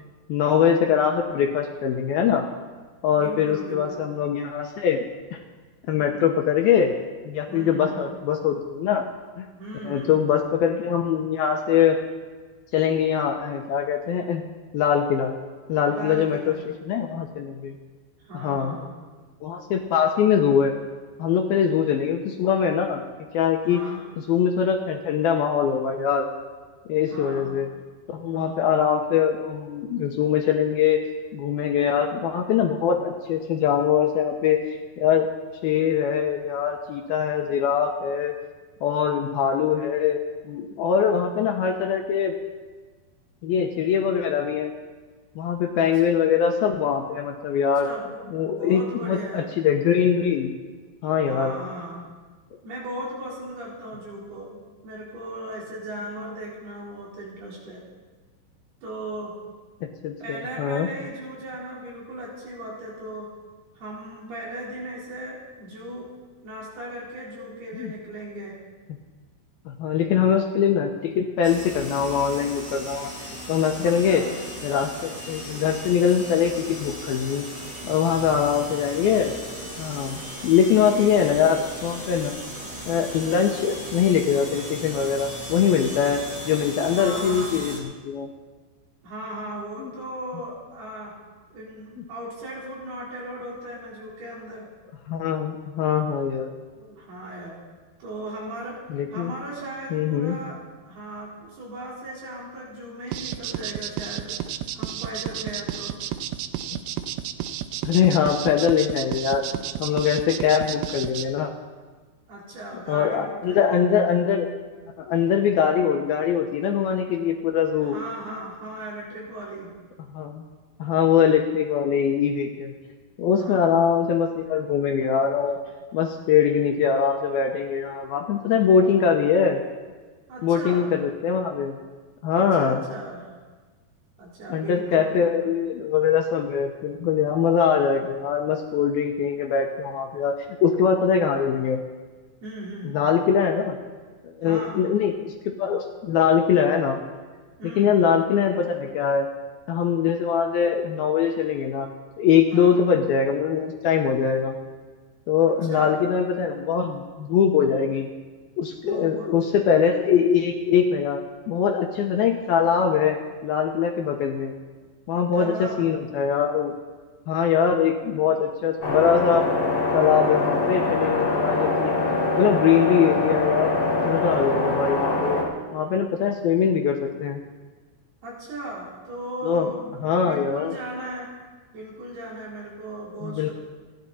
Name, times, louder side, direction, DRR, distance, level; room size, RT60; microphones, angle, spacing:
voice 1, 0.3-2.5 3.0-5.1 5.3-5.4 5.9-6.9 7.2-9.1 9.4-9.5 9.8-12.0 12.7-14.4 14.7-15.3 15.7-16.6 16.8-17.8 18.4-18.8 19.4-20.7 21.2-23.0 23.3-23.8 24.3-26.3 26.9-27.7 28.1-31.0 31.3-34.6 35.0-35.3 35.6-38.3 38.8-40.2 40.4-42.4 43.4-44.7 45.4-47.9 48.3-50.5 51.0-51.5 59.8-60.9 67.7-67.9 69.7-73.1 73.5-74.2 74.6-77.5 77.8-79.3 79.8-82.4 82.9-87.8 88.0-88.3 89.8-89.9 92.0-92.1 95.1-96.5 98.9-99.3 99.9-100.4 106.7-106.8 107.8-111.5 112.9-114.5 115.0-118.0 120.1-120.4 120.8-122.7 123.2-125.6 125.9-129.6 130.4-131.8 132.2-132.8 134.5-141.8 142.8-143.8 144.2-147.0 147.8-149.3 149.7-151.9 152.2-154.6 155.3-158.1 158.6-163.2 163.4-164.5 165.1-166.7 167.3-169.5 169.9-173.7 174.1-175.4 175.7-177.4 179.4-179.7 180.0-180.8 183.2-183.5, left 8 dB, 75° left, 3 dB, 2.4 m, -22 dB
voice 2, 3.2-4.1 6.0-6.3 7.5-8.0 9.6-10.2 15.9-16.6 18.2-18.9 21.7-21.8 23.6-24.1 27.1-27.6 28.2-28.7 45.7-45.9 47.8-48.2 48.5-49.5 51.2-52.1 52.6-57.8 58.8-59.3 60.2-63.3 63.7-66.1 66.4-68.6 73.8-74.4 78.4-78.5 80.8-81.2 86.9-87.5 89.0-91.1 91.5-94.7 96.8-97.5 98.0-98.8 99.1-100.6 100.9-104.4 104.7-106.0 112.3-113.9 117.8-119.7 123.3-124.0 130.3-130.9 132.4-133.3 134.2-135.5 142.4-142.9 144.4-144.7 147.6-147.9 152.5-152.8 155.4-156.0 158.8-159.5 165.3-165.9 178.2-181.3 181.7-183.5, right 1 dB, 60° right, -5 dB, 6.1 m, -37 dB
sound 1, 71.4-87.8, equal, 10° right, 2.7 m, -37 dB
sound 2, 103.1-111.2, right 11 dB, 80° right, 2.3 m, -31 dB
sound 3, 168.8-175.4, left 3 dB, 35° left, 4.1 m, -23 dB
30.0 x 11.0 x 4.2 m, 1.4 s
omnidirectional pair, 5.1 m